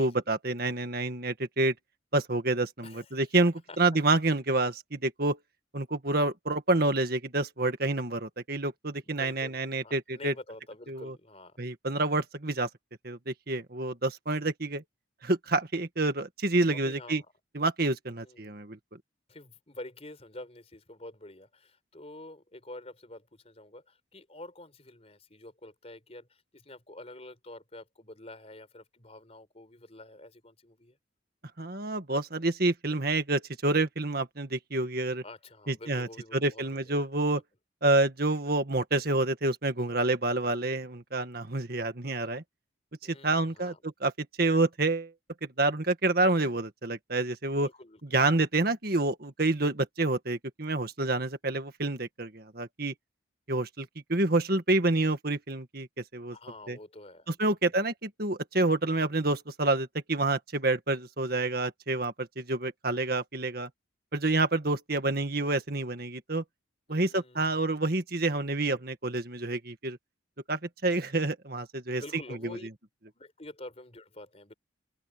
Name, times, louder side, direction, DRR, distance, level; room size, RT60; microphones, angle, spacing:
voice 1, 0.0-1.7 2.1-5.4 5.7-10.3 10.9-11.1 11.6-12.7 13.0-14.8 15.2-17.2 17.5-18.8 31.6-35.2 35.7-37.4 37.8-42.4 43.0-44.1 44.4-45.1 45.4-47.7 48.0-52.9 53.5-55.9 56.1-56.4 56.7-56.8 57.4-63.7 64.1-66.4 66.9-70.0 70.5-72.0 72.4-72.6, right 2 dB, 50° right, 1.8 m, -28 dB
voice 2, 3.7-4.0 9.0-11.6 16.7-17.3 18.2-18.5 19.3-31.0 35.2-36.9 37.3-37.4 43.0-43.8 47.6-48.0 56.3-57.7 66.9-67.7 71.9-72.7 73.1-74.5, left 1 dB, 35° left, 4.5 m, -48 dB
open air
head